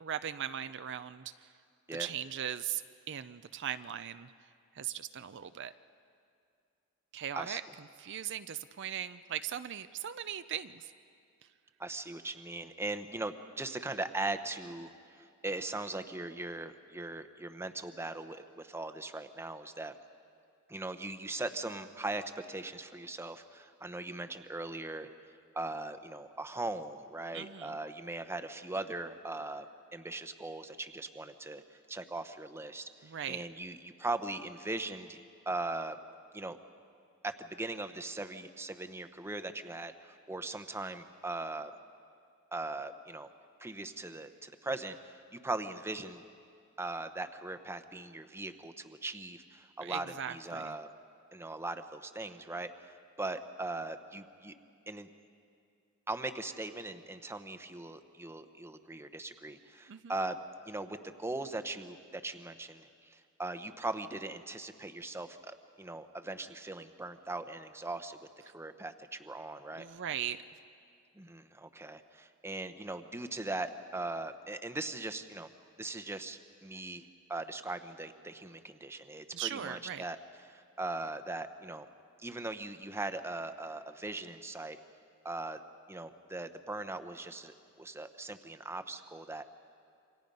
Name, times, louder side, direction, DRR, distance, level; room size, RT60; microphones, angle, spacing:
voice 1, 0.0-1.5 2.0-2.8 3.1-4.3 4.7-5.7 7.1-7.6 8.0-10.9 27.3-27.8 33.0-33.5 49.8-50.8 59.9-60.1 69.8-70.4 79.3-80.0, right 9 dB, 55° right, 11 dB, 0.5 m, -39 dB
voice 2, 11.8-19.9 20.7-25.1 25.5-29.7 29.9-31.6 31.9-36.0 36.3-36.6 37.2-41.7 42.5-43.3 43.6-46.2 46.8-50.9 51.3-54.5 54.9-55.1 56.1-60.4 60.7-68.2 68.5-69.9 71.2-75.5 75.8-80.2 80.5-81.9 82.2-84.8 85.2-85.6 85.9-89.4, right 2 dB, 10° right, 10 dB, 0.8 m, -40 dB
28.5 x 25.0 x 5.4 m, 2.4 s
head